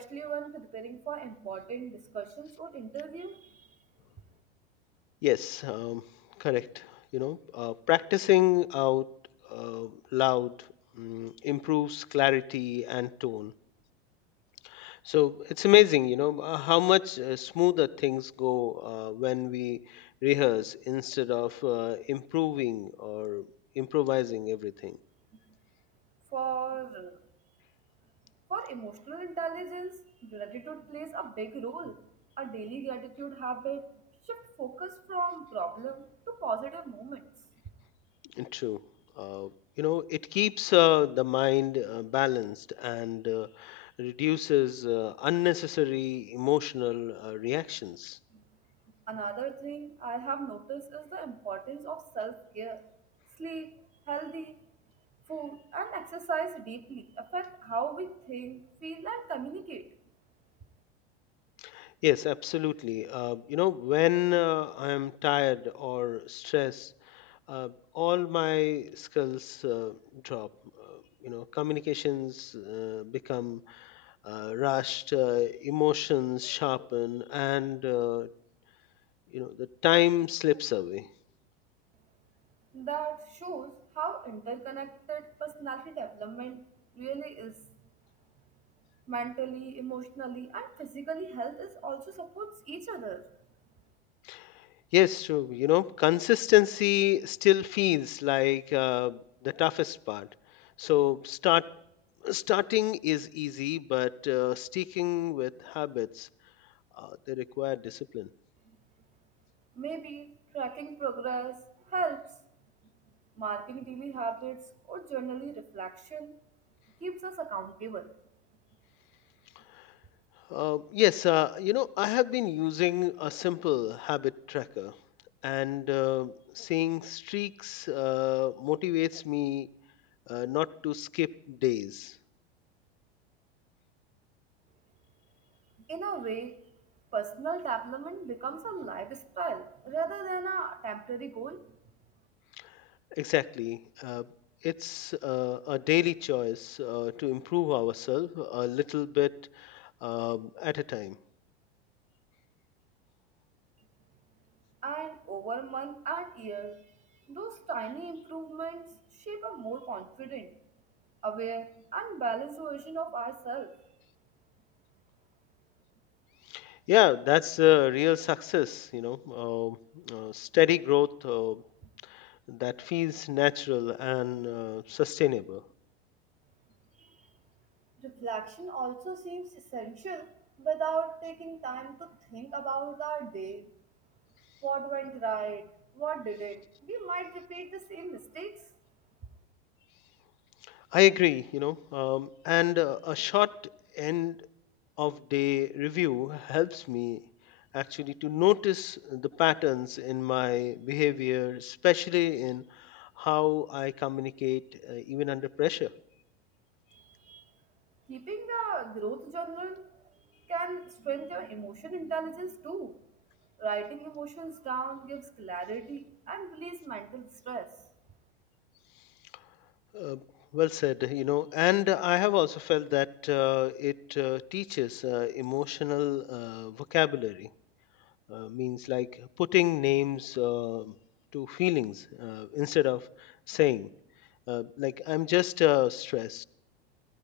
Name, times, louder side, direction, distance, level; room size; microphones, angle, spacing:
voice 1, 0.0-3.7 26.3-27.2 28.5-32.0 32.4-33.9 34.3-37.3 48.3-48.4 49.1-52.8 53.4-53.7 54.1-54.6 55.3-59.9 82.7-86.6 87.0-87.6 89.1-93.2 109.8-110.3 110.5-111.6 111.9-112.3 113.4-114.6 114.9-116.4 117.0-118.1 135.9-136.6 137.1-141.7 154.8-156.8 157.3-160.5 161.2-163.7 177.0-177.2 178.0-180.3 180.6-183.7 184.6-188.6 206.9-207.5 208.1-209.9 210.5-213.0 213.6-217.7, right 5 dB, 25° right, 0.9 m, -36 dB
voice 2, 5.2-6.0 6.4-9.1 9.4-10.7 10.9-13.5 14.6-23.4 23.8-25.0 38.4-38.8 39.2-39.5 39.8-48.2 61.6-70.5 70.8-78.3 79.3-81.1 94.2-94.6 94.9-100.3 100.8-101.6 102.2-106.3 107.0-108.3 120.5-125.0 125.4-129.7 130.3-132.2 143.2-144.3 144.6-149.3 149.6-151.2 166.5-171.6 172.1-175.6 190.9-193.5 193.9-194.4 195.0-197.2 197.7-205.9 219.9-220.2 220.5-227.5 228.3-230.9 231.3-233.9 234.5-236.4, left 17 dB, 50° left, 0.4 m, -28 dB
16.5 x 14.5 x 4.1 m
figure-of-eight pair, 90°, 32 cm